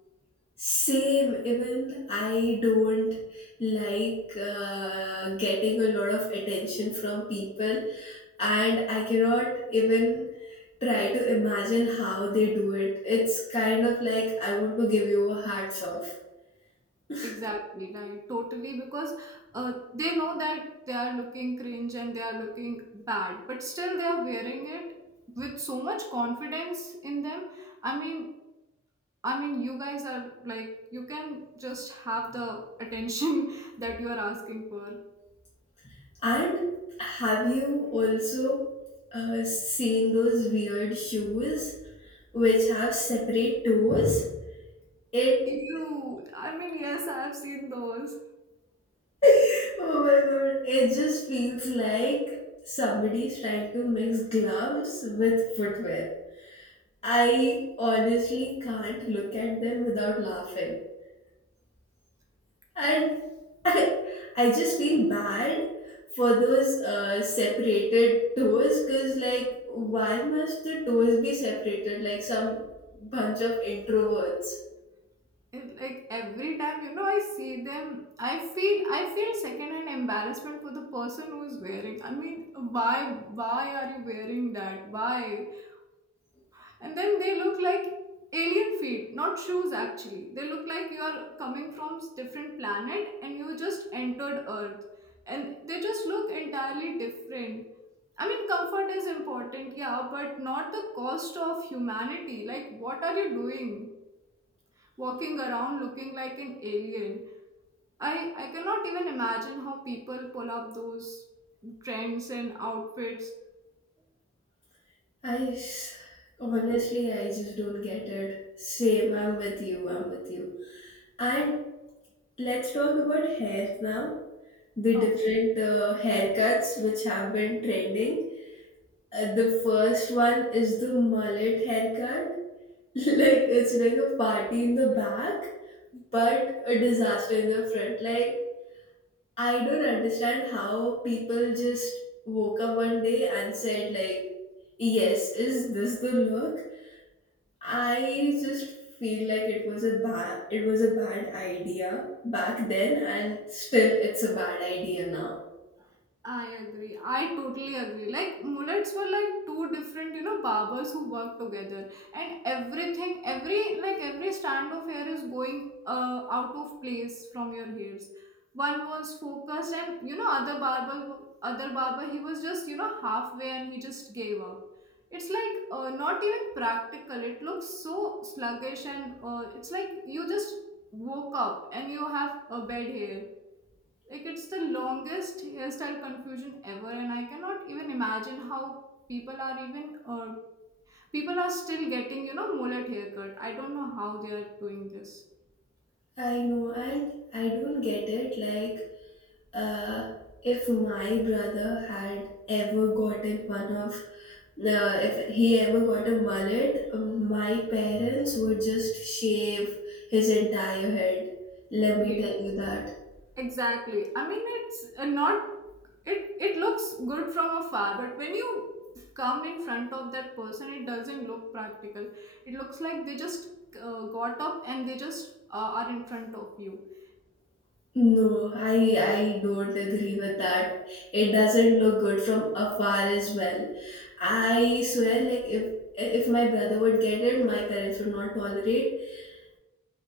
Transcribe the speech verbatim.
Same, even I don't like uh, getting a lot of attention from people, and I cannot even try to imagine how they do it. It's kind of like I want to give you a hats off. Exactly, right. Totally, because uh, they know that they are looking cringe and they are looking bad, but still they are wearing it with so much confidence in them. I mean, I mean, you guys are like, you can just have the attention that you are asking for. And have you also uh, seen those weird shoes which have separate toes? It Ew. I mean, yes, I have seen those. Oh my god, it just feels like somebody's trying to mix gloves with footwear. I honestly can't look at them without laughing. And I, I just feel bad for those uh, separated toes because, like, why must the toes be separated like some bunch of introverts? And, like every time, you know, I see them, I feel I feel secondhand embarrassment for the person who is wearing. I mean, why why are you wearing that? Why? And then they look like alien feet, not shoes actually. They look like you are coming from s- different planet and you just entered Earth. And they just look entirely different. I mean, comfort is important, yeah, but not the cost of humanity. Like, what are you doing? Walking around looking like an alien. I, I cannot even imagine how people pull up those trends and outfits. I s- honestly, I just don't get it. Same, I'm with you, I'm with you. And let's talk about hair now. The Okay. different uh, haircuts which have been trending. Uh, the first one is the mullet haircut. Like it's like a party in the back, but a disaster in the front. Like I don't understand how people just woke up one day and said like, "Yes, is this the look?" I just feel like it was a bad it was a bad idea back then, and still it's a bad idea now. I agree. I totally agree. Like mullets were like two different, you know, barbers who work together, and everything, every like every strand of hair is going uh out of place from your hairs. One was focused, and you know, other barber, other barber, he was just you know halfway, and he just gave up. It's like uh, not even practical. It looks so sluggish, and uh, it's like you just woke up and you have a bed hair. Like it's the longest hairstyle confusion ever, and I cannot even imagine how people are even uh, people are still getting you know mullet haircut. I don't know how they are doing this. I know, and I don't get it. Like, uh, if my brother had ever gotten one of, uh, if he ever got a mullet, um, my parents would just shave his entire head. Let me tell you that. Exactly. I mean, it's uh, not. It it looks good from afar, but when you come in front of that person, it doesn't look practical. It looks like they just uh, got up and they just uh, are in front of you. No, I I don't agree with that. It doesn't look good from afar as well. I swear, like if if my brother would get it, my parents would not tolerate.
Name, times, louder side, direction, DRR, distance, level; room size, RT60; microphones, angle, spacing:
voice 1, 0.6-16.1 17.1-17.3 35.8-35.9 36.2-36.6 37.0-38.6 39.1-41.7 42.1-44.3 45.1-45.5 49.2-52.4 52.6-56.1 56.4-56.7 57.0-60.8 62.7-63.1 63.6-72.7 73.0-74.5 115.2-121.6 122.4-124.2 124.8-128.2 129.1-132.3 132.9-135.5 135.9-138.3 139.4-141.9 142.3-144.2 144.8-147.0 147.6-148.6 149.0-155.4 196.2-198.8 199.5-200.1 200.4-211.3 211.7-212.8 227.9-239.4, left 1 dB, 25° left, -6 dB, 0.6 m, -26 dB
voice 2, 17.2-24.9 25.3-28.3 29.2-35.0 45.5-48.2 75.5-85.7 86.5-87.9 88.3-94.8 95.3-97.6 98.2-103.9 105.0-107.2 108.0-111.2 111.6-113.3 116.5-116.6 124.9-125.1 126.0-126.1 156.2-168.3 168.5-174.6 175.1-180.5 180.9-183.2 184.1-188.7 189.1-190.4 190.9-195.2 212.0-212.2 213.4-215.4 216.1-218.6 219.2-223.4 223.7-226.8, equal, 15° right, 2 dB, 0.4 m, -33 dB
4.8 x 2.2 x 4.5 m, 1.0 s
head